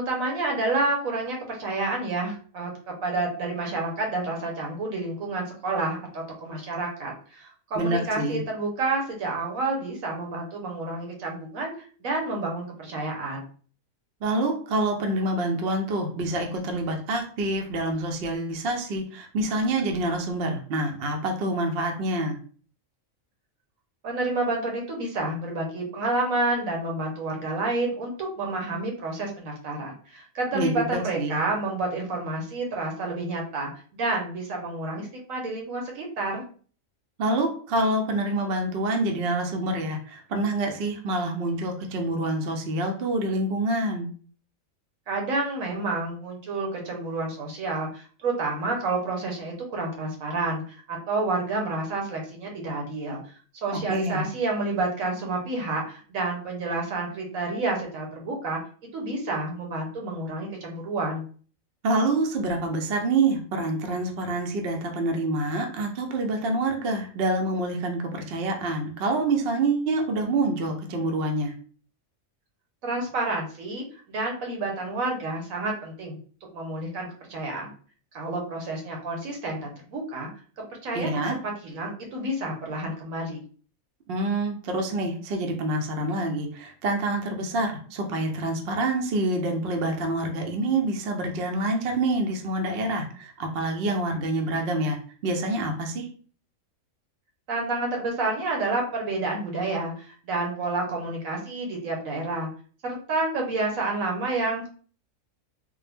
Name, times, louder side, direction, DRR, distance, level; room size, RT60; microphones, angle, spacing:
voice 1, 0.0-13.4 24.0-36.4 45.1-53.2 53.6-58.6 58.9-61.3 72.8-76.2 76.5-77.7 78.1-80.3 80.8-83.4 97.5-102.5 102.8-104.7, right 2 dB, 80° right, 1 dB, 1.3 m, -29 dB
voice 2, 7.7-8.4 14.2-22.4 30.5-31.4 37.2-44.1 53.9-54.3 61.8-71.5 80.9-81.4 84.1-95.0 95.2-96.1, right 2 dB, 55° right, 3 dB, 0.8 m, -27 dB
3.7 x 2.1 x 3.4 m, 0.42 s
omnidirectional pair, 1.4 m